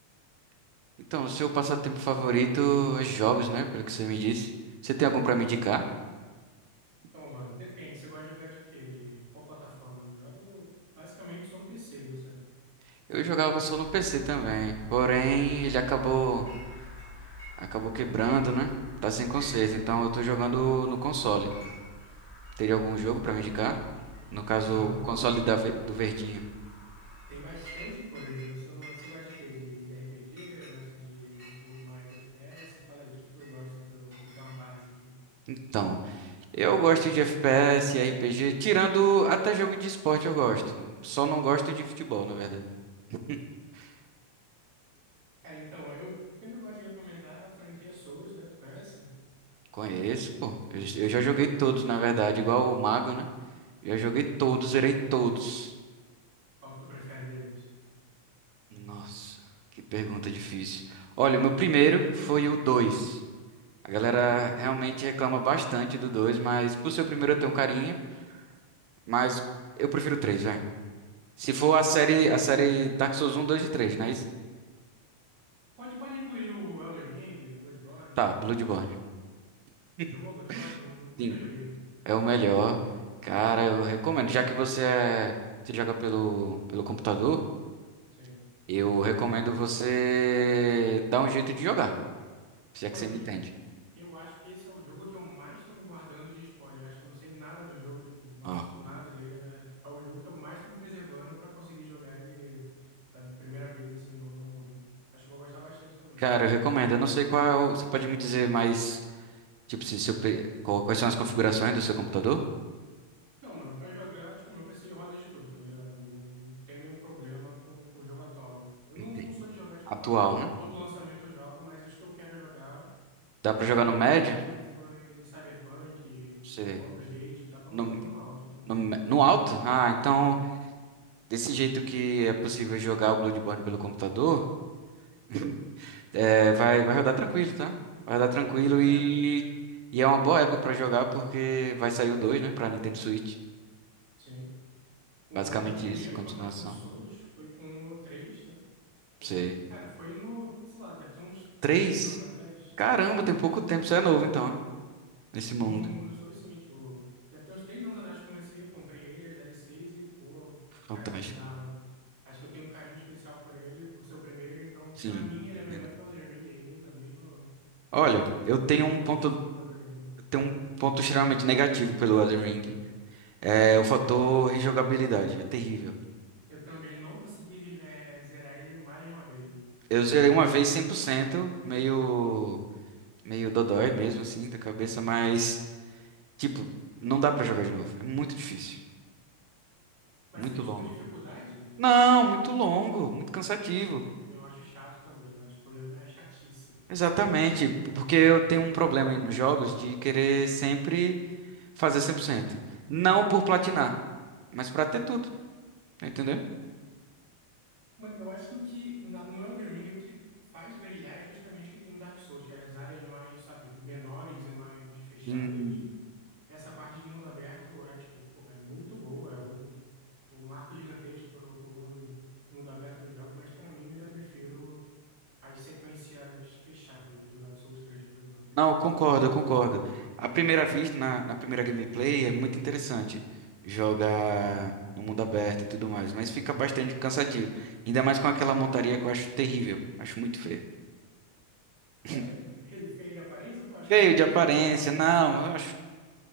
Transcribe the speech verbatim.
Então, o seu passatempo favorito é jogos, né? Pelo que você me disse. Você tem algum pra me indicar? Então, mano, depende. Você gosta de jogar de quê? De qual plataforma? Eu jogo basicamente só no P C, e você? Eu jogava só no P C também. Porém, ele acabou, acabou quebrando, né? Tá sem conserto. Então, eu tô jogando no console. Teria algum jogo pra me indicar? No caso, o Mano, console da Ve- do Verdinho. tem bastante coisa. Eu sou... Você gosta de quê? De R P G? Gosta de um jogo mais F P S? Fala aí, o que que tu gosta pra eu ter uma base aqui? Então, eu gosto de F P S, R P G, tirando até jogo de esporte eu gosto. Só não gosto de futebol, na verdade. Cara, então, eu primeiro gosto de recomendar a franquia Souls, né? Tu conhece? Conheço, pô. Eu, eu já joguei todos, na verdade, igual o Mago, né? Já joguei todos, zerei todos. Qual que tu prefere deles? Nossa, que pergunta difícil. Olha, o meu primeiro foi o dois. A galera realmente reclama bastante do dois, mas por ser o primeiro eu tenho um carinho, mas eu prefiro o três, velho. Se for a série, a série Dark Souls um, dois e três, não é isso? Pode, pode incluir o Elden Ring, o Bloodborne. Tá, Bloodborne. Eu vou continuar com o primeiro Sim, deles. é o melhor. Cara, eu recomendo. Já que você é, você joga pelo, pelo computador, Sim. eu recomendo você dar um jeito de jogar. Se é que Pô, você me e entende. eu acho que esse é o jogo que eu mais tô me guardando de spoiler. Eu acho que eu não sei nada do jogo, tipo, não Ó, assisto nada dele, mas é o jogo que eu mais tô me preservando pra conseguir jogar ele da primeira vez, assim, no, no mundo. Acho que eu vou gostar bastante também. cara, eu recomendo. Eu não sei qual. Você pode me dizer mais. Tipo, se seu, P- qual- quais são as configurações do seu computador? Não, mano, pra jogar, tipo, meu P C roda de tudo, tá ligado? Não, não tenho nenhum problema com, com o jogo atual. Eu não, não Entendi. sou de jogar, tipo, Atual, né? todo lançamento eu jogo, mas os que eu quero jogar, Dá pra jogar no tipo, médio? foi, foi Cyberpunk, Você. Baldur's Gate, tá pra rodar No, no alto. no, no alto? Ah, então. Desse jeito que é possível jogar o Bloodborne pelo computador, é, vai, vai rodar tranquilo, tá? Vai rodar tranquilo e, e é uma boa época pra jogar porque vai sair o dois, né? Pra Nintendo Switch. Sim. Pô, cara, meu Basicamente isso, primeiro contato com continuação. Souls foi com o três, né? Sei. Cara, foi no, sei lá, deve ter uns três anos Três? atrás. Caramba, tem pouco tempo, você é novo então, nesse mundo. Não, eu sou assim, tipo, deve ter uns três anos atrás que eu comecei, eu comprei ele, as D L Cs e, pô, cara, Fantástico. bizarro. Acho que eu tenho um carinho especial por ele, por ser o primeiro, então, pra mim, Sim. ele é melhor que o Elden Ring ainda, mesmo, Olha, eu mesmo tenho um ponto, conhecendo pouco Elden Ring. eu tenho um ponto extremamente negativo pelo Elden Ring. É o fator rejogabilidade, é terrível. Eu também não consegui eh, zerar ele mais de uma vez. Eu zerei uma vez cem por cento, meio meio dodói mesmo assim da cabeça, mas tipo, não dá pra jogar de novo. É muito difícil, Mas você muito sentiu longo. dificuldade? Não, muito longo, muito cansativo. Eu acho chato também, eu acho que o problema é chatice. Exatamente, porque eu tenho um problema nos jogos de querer sempre fazer cem por cento. Não por platinar, mas pra ter tudo. Entendeu? Mano, eu acho que o que na- no Elden Ring o que faz brilhar é justamente o que tem no Dark Souls, que é as áreas mais, sabe, menores e mais fechadas. Hum, Essa parte de mundo aberto é tipo, porra, é muito boa, é um, um marco gigantesco pro, pro mundo, mundo aberto dos jogos, mas pra mim eu ainda prefiro as sequências fechadas do Dark Souls três, por exemplo. não, eu concordo, eu concordo. A primeira vista, na, na primeira gameplay, é muito interessante jogar no mundo aberto e tudo mais, mas fica bastante cansativo. Ainda mais com aquela montaria que eu acho terrível, acho muito feio. É, feio, feio de aparência ou tu acha Feio de feio? aparência, não, eu acho.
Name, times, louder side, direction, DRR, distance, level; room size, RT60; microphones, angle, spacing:
voice 1, 1.1-4.5 4.8-5.8 13.1-16.5 17.7-18.7 19.0-21.5 22.6-23.8 24.3-26.4 35.5-42.6 43.2-43.4 43.7-43.9 49.7-53.3 53.8-55.7 58.7-59.4 59.9-63.2 63.9-68.0 69.1-69.4 69.8-70.6 71.4-74.3 78.2-78.9 80.0-80.1 80.5-80.7 81.2-81.4 82.1-82.8 83.2-85.3 85.7-87.4 88.7-91.9 92.8-93.4 98.5-98.7 106.2-109.0 109.7-112.4 120.0-120.5 123.4-124.4 126.5-126.8 127.7-128.0 128.7-130.4 131.3-134.5 135.3-137.7 138.1-139.4 139.9-143.4 145.3-146.0 146.4-146.8 149.2-149.5 151.6-152.2 152.8-154.6 155.3-155.8 160.9-161.3 165.0-165.2 165.7-165.8 167.9-169.4 170.3-170.5 170.8-172.7 173.4-175.9 179.9-182.6 183.3-185.6 186.4-186.7 187.0-188.8 190.4-190.9 191.8-194.0 196.9-201.2 201.8-202.6 202.9-203.9 204.5-205.2 206.0-206.4 215.3-215.9 228.5-233.2 233.6-240.6 242.0-242.2 243.9-245.7, right 7 dB, 85° right, 6 dB, 2.1 m, -26 dB
voice 2, 7.1-10.7 11.0-12.5 24.7-25.4 27.3-35.2 45.4-49.1 56.6-57.7 64.0-64.9 75.8-78.3 78.6-78.8 80.0-81.8 88.2-88.4 92.9-93.2 93.9-102.7 103.1-104.8 105.1-106.3 113.4-120.3 120.6-122.8 123.5-128.9 130.3-130.4 138.4-139.6 144.2-144.5 145.3-148.6 149.2-149.4 149.7-151.5 151.8-152.8 153.2-153.4 155.6-157.0 157.3-160.6 160.9-161.8 162.2-167.6 168.4-168.7 169.0-170.2 176.5-179.7 190.3-191.7 193.7-196.8 208.0-210.1 210.5-215.8 216.5-219.8 220.3-222.2 222.5-224.8 225.4-228.5 242.1-245.0, equal, 55° right, -10 dB, 3.7 m, -44 dB
sound 1, 13.7-27.9, left 2 dB, 5° left, 0.8 m, -47 dB
Chink clink, 16.5-16.7 17.0-17.8 18.1-18.9 19.2-19.8 20.1-20.2 20.8-20.9 21.2-22.0 22.4-22.5 23.4-23.5 23.9-24.3 24.7-24.9 25.3-25.7 26.2-26.4 27.0-28.5 28.8-32.8 33.4-34.9, right 2 dB, 20° right, 2.2 m, -50 dB
10.0 x 3.8 x 5.3 m, 1.4 s
omnidirectional pair, 3.4 m